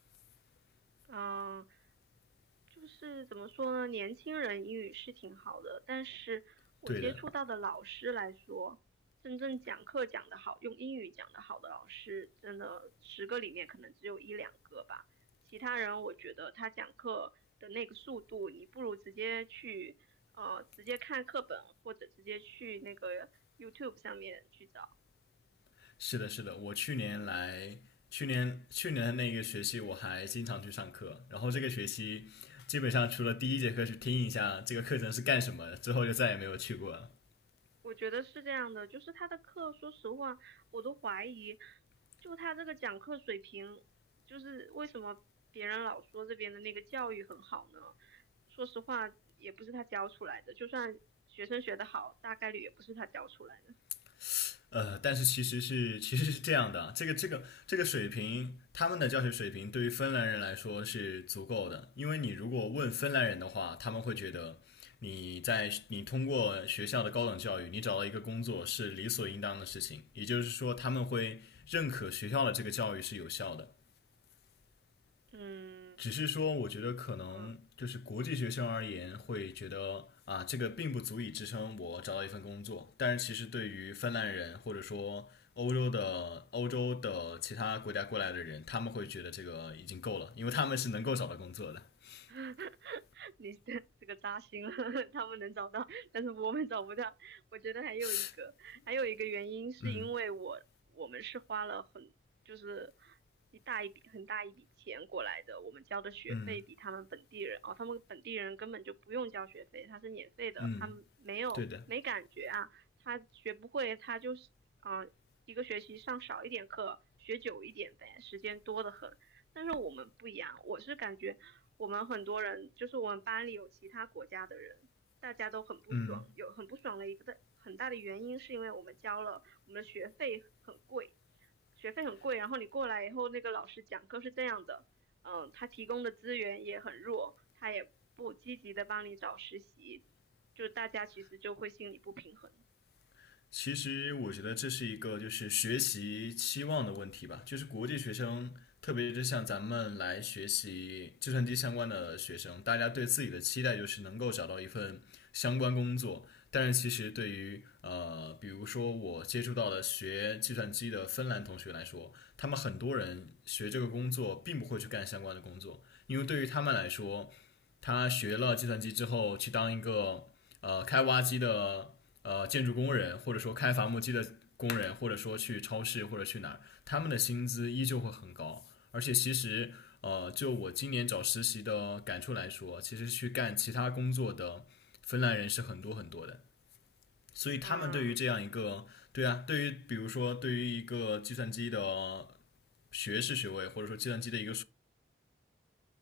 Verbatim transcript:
嗯、呃，就是怎么说呢？年轻人英语是挺好的，但是我接触到的老师来说，真正讲课讲得好，用英语讲得好的老师，真的十个里面可能只有一两个吧。其他人我觉得他讲课的那个速度，你不如直接去呃直接看课本，或者直接去那个 YouTube 上面去找。是的，是的，我去年来，去年去年的那个学期我还经常去上课，然后这个学期基本上除了第一节课去听一下这个课程是干什么的，之后就再也没有去过了。我觉得是这样的，就是他的课，说实话，我都怀疑，就他这个讲课水平，就是为什么别人老说这边的那个教育很好呢？说实话，也不是他教出来的，就算学生学得好，大概率也不是他教出来的。呃，但是其实是其实是这样的，这个这个这个水平，他们的教学水平对于芬兰人来说是足够的，因为你如果问芬兰人的话，他们会觉得你在你通过学校的高等教育，你找到一个工作是理所应当的事情，也就是说他们会认可学校的这个教育是有效的。嗯，只是说我觉得可能就是国际学生而言会觉得啊，这个并不足以支撑我找到一份工作，但是其实对于芬兰人或者说欧洲的欧洲的其他国家过来的人，他们会觉得这个已经够了，因为他们是能够找到工作的。你这个扎心了，他们能找到，但是我们找不到。我觉得还有一个还有一个原因是因为我、嗯、我们是花了很就是一大一笔很大一笔钱过来的，我们交的学费比他们本地人、嗯、哦，他们本地人根本就不用交学费，他是免费的，嗯、他们没有没感觉啊，他学不会，他就是啊、呃、一个学期上少一点课，学久一点呗，时间多得很。但是我们不一样，我是感觉我们很多人，就是我们班里有其他国家的人，大家都很不爽，嗯、有很不爽的一个很大的原因是因为我们交了我们的学费很贵。学费很贵，然后你过来以后，那个老师讲课是这样的，嗯，他提供的资源也很弱，他也不积极的帮你找实习，就是大家其实就会心里不平衡。其实我觉得这是一个就是学习期望的问题吧，就是国际学生，特别是像咱们来学习计算机相关的学生，大家对自己的期待就是能够找到一份相关工作。但是其实对于呃，比如说我接触到的学计算机的芬兰同学来说，他们很多人学这个工作并不会去干相关的工作，因为对于他们来说，他学了计算机之后去当一个呃开挖机的呃建筑工人，或者说开伐木机的工人，或者说去超市或者去哪儿，他们的薪资依旧会很高。而且其实呃，就我今年找实习的感触来说，其实去干其他工作的芬兰人是很多很多的，所以他们对于这样一个，对啊，对于比如说对于一个计算机的学士学位，或者说计算机的一个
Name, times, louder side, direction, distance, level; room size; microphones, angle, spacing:
voice 1, 1.1-1.6 2.8-6.5 6.8-8.8 9.2-15.0 15.5-17.3 17.6-19.9 20.4-23.3 23.6-24.9 37.8-41.8 42.2-43.8 44.3-45.2 45.5-48.2 48.5-49.1 49.4-51.0 51.3-53.7 75.3-76.0 77.3-77.6 92.3-100.6 100.9-102.1 102.5-103.1 103.7-111.6 111.9-114.5 114.8-115.1 115.5-124.8 125.2-131.1 131.8-134.8 135.2-137.3 137.6-137.9 138.2-140.0 140.6-142.5 187.6-188.2, right 5 dB, 60° right, 0.4 m, -41 dB
voice 2, 25.8-37.1 54.2-73.7 76.0-92.3 98.0-98.3 99.8-100.1 106.3-106.6 110.6-110.9 111.5-111.8 125.9-126.3 143.2-167.5 167.8-170.3 170.6-172.0 172.2-184.8 185.1-186.4 187.3-192.3 192.9-194.6, left 5 dB, 55° left, 0.4 m, -35 dB
7.7 x 4.5 x 2.7 m
head